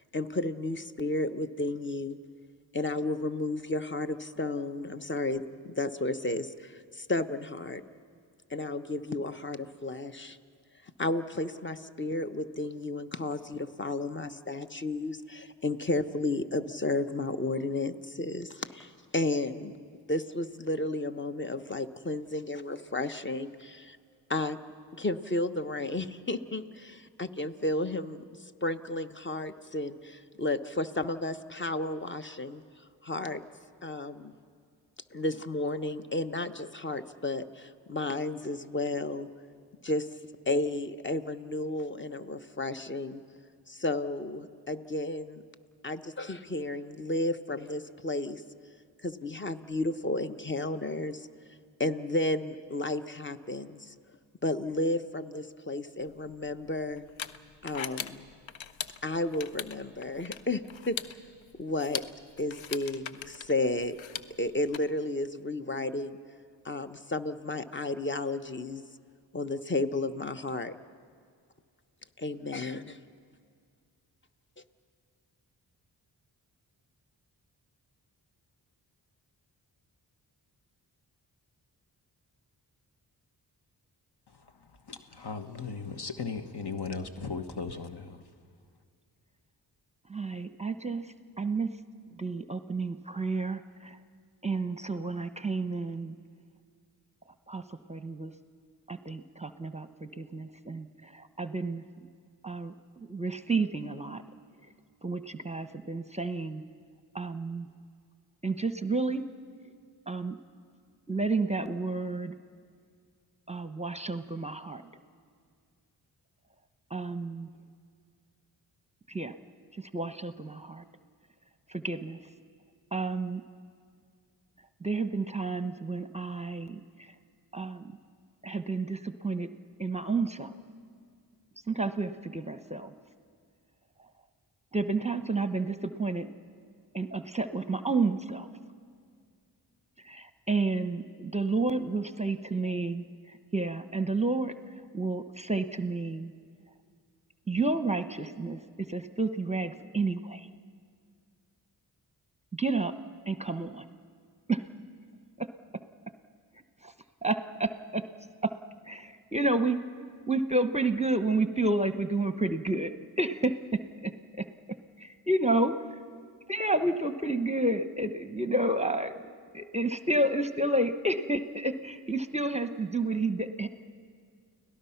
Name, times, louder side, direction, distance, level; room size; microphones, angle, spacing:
voice 1, 0.0-2.2 2.7-7.8 8.5-10.4 11.0-19.8 20.1-24.0 24.3-24.6 25.0-28.2 28.6-32.6 33.0-33.4 33.8-34.3 35.1-39.3 39.8-40.1 40.5-43.2 43.7-45.4 45.8-48.4 49.0-51.3 51.8-53.9 54.4-57.0 57.6-58.2 59.0-61.0 61.6-62.0 62.4-64.0 64.4-66.2 66.6-68.8 69.3-70.7 72.2-73.0, left 2 dB, 25° left, 1.1 m, -32 dB
sound 1, 56.1-64.8, left 8 dB, 80° left, 0.8 m, -42 dB
voice 2, 84.3-88.3, left 5 dB, 60° left, 1.4 m, -38 dB
voice 3, 90.1-91.0 91.4-91.7 92.2-94.0 94.4-96.1 97.5-97.6 97.9-98.3 98.9-100.9 101.1-101.8 102.4-104.2 105.0-106.6 107.1-107.7 108.4-109.3 110.1-110.4 111.1-112.3 113.5-114.8 116.9-117.5 119.1-119.3 119.9-120.8 121.7-122.2 122.9-123.4 124.8-127.1 127.5-127.8 128.4-129.5 129.8-130.5 131.7-132.9 134.7-136.3 136.9-138.5 140.0-144.5 144.9-146.3 147.5-148.6 148.9-150.5 152.6-152.9 153.3-153.8 154.5-154.6 155.4-155.5 157.2-157.4 158.9-159.8 160.3-163.5 164.0-164.1 164.4-164.5 165.3-165.7 166.5-169.1 169.5-173.7, right 2 dB, 15° right, 1.0 m, -30 dB
30.0 x 18.0 x 5.9 m
cardioid pair, 40°, 45 cm